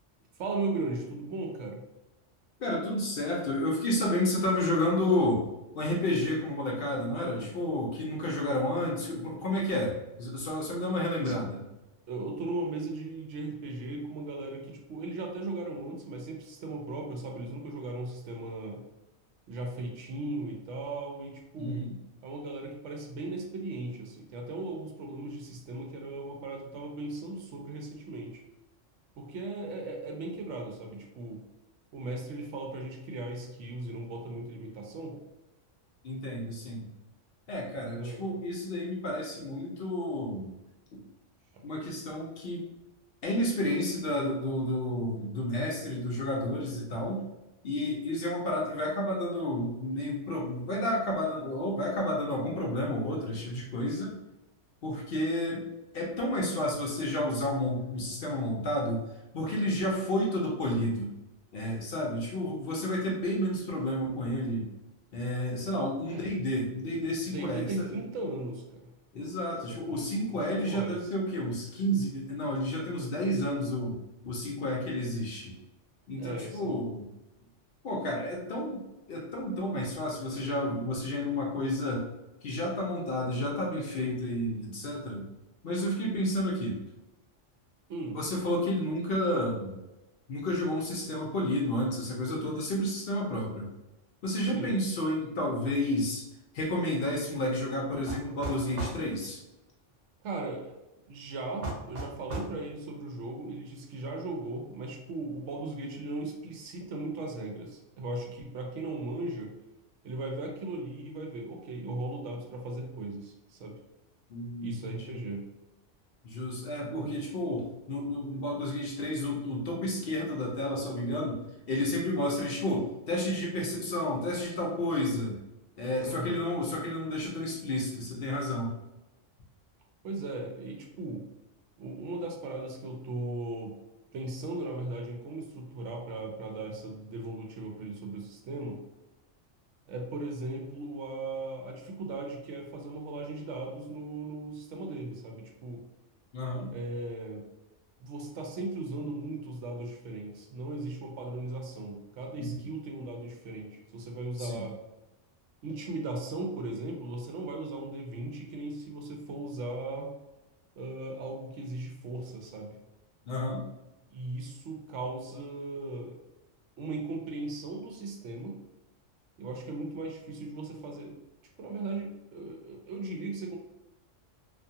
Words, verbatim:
Fala, meu grande, tudo bom, cara? Cara, tudo certo. Eu fiquei sabendo que você estava jogando um R P G com molecada, não era? Tipo, que nunca jogaram antes. Como é que é? Só, só me dá uma relembrada. Eu, eu tô numa mesa de, de R P G com uma galera que, tipo, eles já até jogaram antes, mas sempre sistema próprio, sabe? Eles nunca jogaram um sistema já feitinho e tal. E, tipo, Uhum. é uma galera que parece bem inexperiente, assim. Tem até um- alguns problemas de sistema que era uma parada que eu tava pensando sobre recentemente. Porque é, é, é é bem quebrado, sabe? Tipo, o mestre ele fala pra gente criar skills e não bota muita limitação. Entendo, sim. É, cara, É, tipo, isso daí me parece muito uma questão que é inexperiência da- do, do, do mestre, dos jogadores e tal. E isso é uma parada que vai acabar dando meio pro- vai dar acabar dando, ou vai acabar dando algum problema ou outro, esse tipo de coisa. Porque é tão mais fácil você já usar um, um sistema montado, porque ele já foi todo polido, é, sabe? Tipo, você vai ter bem menos problema com ele. É, sei lá, um D e D, um D e D cinco D e D tem E. trinta anos, cara. Exato, tipo, o cinco e ele Muito já deve ter mais. o quê? Uns quinze. Não, ele já tem uns dez anos o, o cinco e que ele existe. Então, É, sim. tipo, pô, cara, é tão, é tão, tão mais fácil você já, você já ir numa coisa que já está montada, já está bem feita e etcétera. Mas eu fiquei pensando aqui, Hum. você falou que ele nunca, nunca jogou um sistema polido antes, essa coisa toda, sempre sistema próprio. Você já Sim. pensou em talvez recomendar esse moleque jogar, por exemplo, Baldur's Gate três? Cara, já, eu já falei pra ele sobre o jogo, ele disse que já jogou, mas tipo, o Baldur's Gate ele não explicita muito as regras. Eu acho que pra quem não manja, ele vai ver aquilo ali e vai ver, ok, eu rolo dados pra fazer coisas, sabe? Hum, Isso é entendi. R P G. Justo. É, porque, tipo, no, no Baldur's Gate três, o, no topo esquerdo da tela, se eu não me engano, ele sempre mostra, tipo, teste de percepção, teste de tal coisa. É, só que ele Aham. não, só que ele não deixa tão explícito, você tem razão. Pois é, e tipo, u- uma das paradas que eu tô pensando, na verdade, em como estruturar pra pra dar essa devolutiva pra ele sobre o sistema. É, por exemplo, a, a dificuldade que é fazer uma rolagem de dados no, no sistema dele, sabe? Tipo, Aham. é, você está sempre usando muitos dados diferentes. Não existe uma padronização. Cada skill tem um dado diferente. Se você vai Sim. usar intimidação, por exemplo, você não vai usar um D vinte que nem se você for usar ah, algo que exige força, sabe? Aham. E isso causa uma incompreensão do sistema. Eu acho que é muito mais difícil de você fazer. Tipo, na verdade, eu, eu diria que você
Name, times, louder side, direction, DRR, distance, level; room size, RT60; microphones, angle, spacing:
voice 1, 0.4-1.8 7.2-7.5 11.2-11.5 12.1-18.8 19.5-21.9 22.2-28.4 29.2-31.4 31.9-35.2 37.9-38.3 41.5-41.6 66.1-66.2 67.2-68.8 69.7-71.1 76.2-76.8 87.9-88.2 94.5-94.7 100.2-100.8 101.1-109.5 110.0-113.8 114.6-115.4 116.9-117.2 126.0-126.4 130.0-131.3 131.8-133.8 134.1-138.8 139.9-145.8 146.7-147.5 148.0-154.8 155.6-160.1 160.8-162.7 164.1-166.2 166.8-168.6 169.4-171.2 171.6-173.6, right 2 dB, 75° right, 2 dB, 0.9 m, -37 dB
voice 2, 2.6-5.4 5.7-9.9 10.2-11.6 21.6-21.9 36.0-36.9 37.5-40.5 40.9-41.0 41.6-42.7 43.2-47.3 47.6-54.1 54.8-55.6 55.9-59.0 59.3-61.2 61.5-64.7 65.1-67.9 69.1-75.5 76.1-77.0 77.8-78.8 79.1-82.1 82.4-85.3 85.6-86.8 88.1-89.7 90.3-93.7 94.2-96.2 96.5-99.4 114.3-115.2 116.2-121.4 121.7-125.4 125.8-128.7 146.3-146.7 152.4-152.6 154.4-154.7 163.3-163.6, left 1 dB, 60° left, -2 dB, 0.7 m, -31 dB
sound 1, 98.1-99.0 101.6-102.5, right 2 dB, 45° right, 0.7 m, -35 dB
2.4 x 2.3 x 2.7 m, 0.99 s
omnidirectional pair, 1.3 m